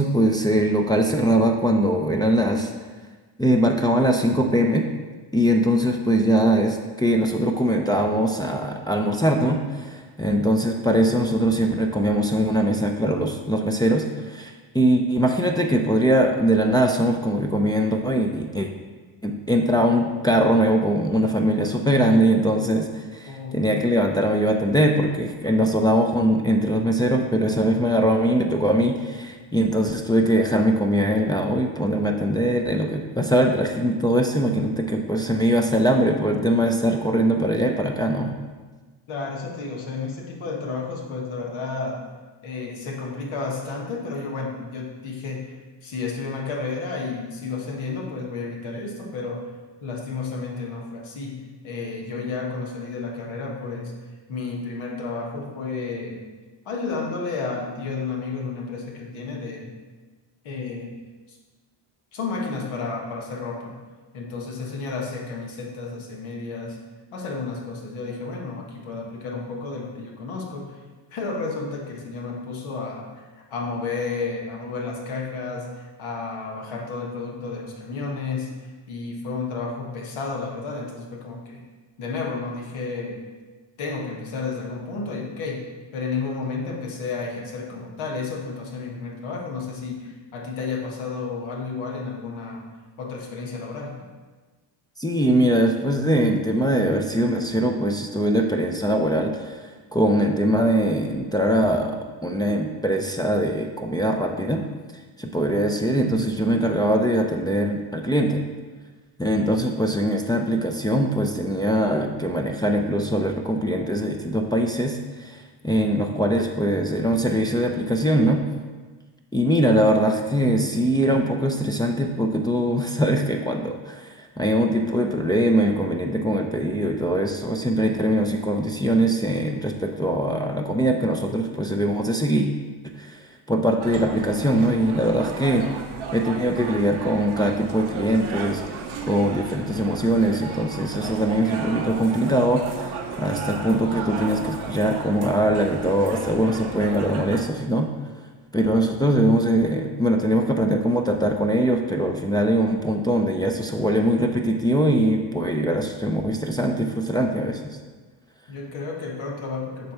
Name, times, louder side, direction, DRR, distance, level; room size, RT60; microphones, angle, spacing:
voice 1, 0.0-2.7 3.4-4.8 5.3-18.7 19.2-38.3 95.0-104.6 105.2-108.4 109.2-115.4 115.6-118.4 119.3-132.5 133.0-133.2 133.5-135.7 136.1-138.6 139.0-147.9 148.5-157.6, right 1 dB, 10° left, 1 dB, 0.5 m, -22 dB
voice 2, 23.2-23.6 39.1-42.0 42.4-49.5 49.8-53.9 54.3-56.2 56.6-59.7 60.4-60.9 61.3-61.4 62.1-63.8 64.1-66.8 67.1-70.8 71.1-81.6 82.0-83.2 83.8-85.7 85.9-92.7 93.0-94.1 158.5-159.9, left 4 dB, 75° left, -1 dB, 1.4 m, -31 dB
sound 1, 133.8-147.4, right 5 dB, 75° right, 0.9 m, -34 dB
6.6 x 3.4 x 5.6 m, 1.3 s
supercardioid pair, 70°, 48 cm